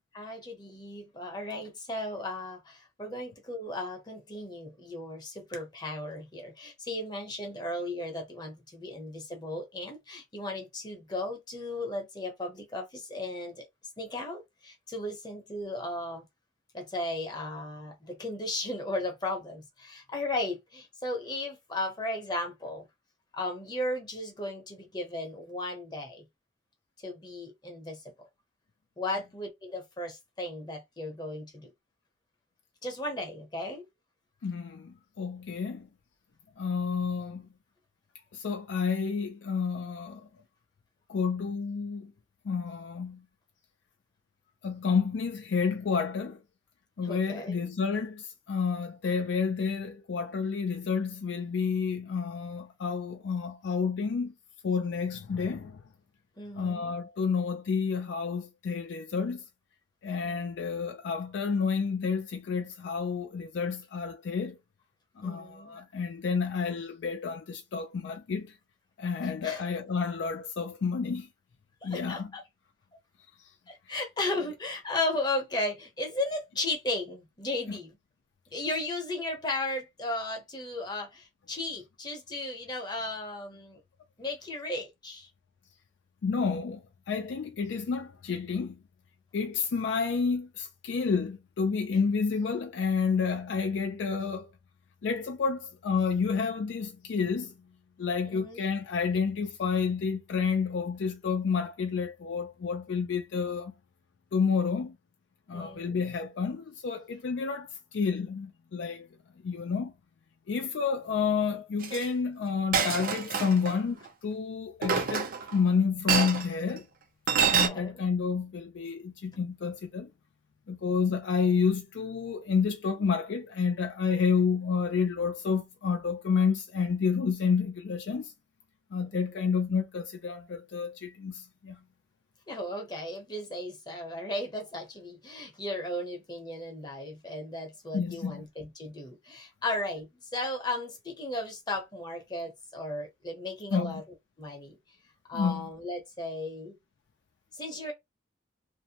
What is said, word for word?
Hi, Jadip. Uh, all right, so uh, we're going to co- uh, continue your superpower here. So you mentioned earlier that you wanted to be invisible and you wanted to go to, let's say, a public office and sneak out to listen to, uh, let's say, uh, the condition or the problems. All right. So if, uh, for example, um, you're just going to be given one day to be invisible, what would be the first thing that you're going to do? Just one day, okay? Hmm, okay. Um, so I uh, go to uh, a company's headquarter where Okay. results uh, they, where their quarterly results will be uh, out, uh, outing for next day Mm-hmm. uh, to know the how's their results, and uh, after knowing their secrets how results are there, Mm-hmm. uh, and then I'll bet on the stock market and I earn lots of money. Yeah. oh, oh, okay. Isn't it cheating, J D? You're using your power uh, to uh, cheat just to, you know, um, make you rich. No, I think it is not cheating. It's my skill to be invisible, and uh, I get. Uh, let's suppose uh, you have these skills, like you Mm-hmm. can identify the trend of the stock market. Like what what will be the tomorrow uh, will be happen. So it will be not skill, like you know if uh, uh, you can uh, target someone to extract money from there, uh, that Okay. kind of will be cheating considered, because I used to in the stock market and I have uh, read lots of uh, documents and the rules and regulations, uh, that kind of not considered under the cheatings. Yeah. Oh, okay. If you say so, all right. That's actually your own opinion in life, and that's what you Yes. wanted to do. All right. So, um, speaking of stock markets or like making a Okay. lot of money, Okay. um, let's say since you're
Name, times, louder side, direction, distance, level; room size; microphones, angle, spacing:
voice 1, 0.1-13.7 14.0-16.3 16.7-22.9 23.3-26.2 27.0-28.0 29.0-31.7 32.8-33.8 47.0-47.7 56.4-56.9 60.2-60.4 65.2-65.8 69.2-69.7 71.8-72.4 73.7-78.0 78.5-83.8 84.2-85.3 98.3-98.7 105.5-106.1 117.5-118.1 129.1-129.6 132.5-144.0 144.4-144.8 145.3-146.8 147.5-147.9, left 2 dB, 25° left, 0.7 m, -35 dB
voice 2, 34.4-35.9 36.6-37.5 38.3-40.2 41.1-42.1 42.5-43.2 44.6-46.4 47.0-54.3 54.6-55.8 56.6-59.4 60.0-64.6 65.2-68.5 69.0-71.3 71.8-72.3 86.2-86.8 87.1-88.8 89.3-94.5 95.0-97.5 98.0-103.7 104.3-105.0 105.5-109.1 109.4-109.9 110.5-114.0 114.2-116.9 117.5-120.1 120.7-128.3 128.9-131.8 137.9-138.4 143.7-144.0 145.3-145.7, left 5 dB, 75° left, 0.4 m, -30 dB
Chink clink, 111.8-112.0 112.7-113.7 114.8-115.6 116.1-116.4 117.3-117.7, right 6 dB, 50° right, 0.5 m, -26 dB
2.5 x 2.1 x 2.8 m
head